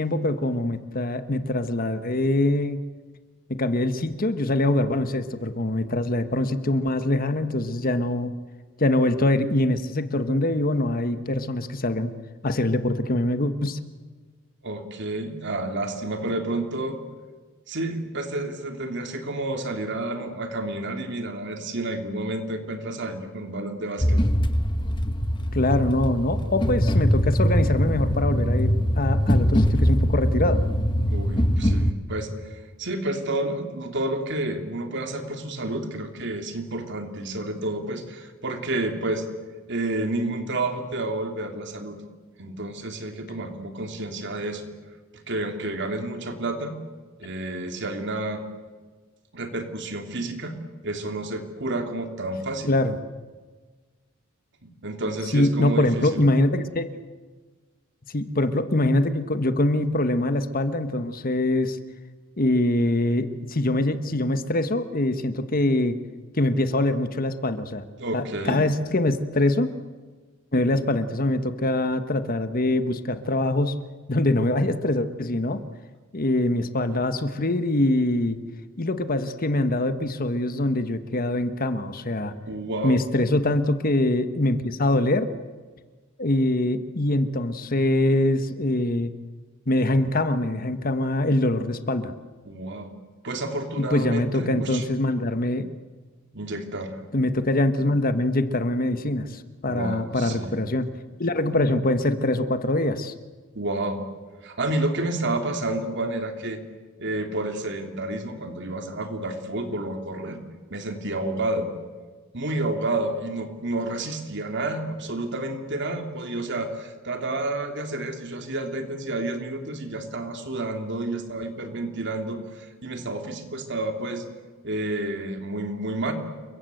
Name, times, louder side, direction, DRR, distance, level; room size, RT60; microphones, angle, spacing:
voice 1, 0.0-2.8 3.5-8.3 8.8-12.1 12.4-13.8 25.5-30.6 52.7-52.9 55.3-56.9 58.1-61.8 62.4-66.0 66.4-67.8 68.1-69.7 70.5-73.8 74.1-75.6 76.1-78.4 78.8-82.3 82.8-85.3 86.2-89.1 89.7-92.1 93.8-95.7 97.1-100.9 101.2-103.1, left 1 dB, 45° left, 10 dB, 1.4 m, -23 dB
voice 2, 14.6-17.0 17.7-24.2 31.1-39.2 39.7-42.0 42.4-44.7 45.3-46.7 47.2-48.4 49.3-52.7 54.6-56.2 68.0-68.6 82.5-83.0 92.4-92.9 93.2-94.8 96.3-97.0 99.7-100.5 103.5-104.0 104.4-106.6 107.0-110.4 110.7-111.7 112.3-124.2 124.6-126.1, right 2 dB, 55° right, 5 dB, 3.2 m, -30 dB
sound 1, 24.0-31.9, equal, 20° left, 1.4 m, -22 dB
29.5 x 23.5 x 7.9 m, 1.4 s
head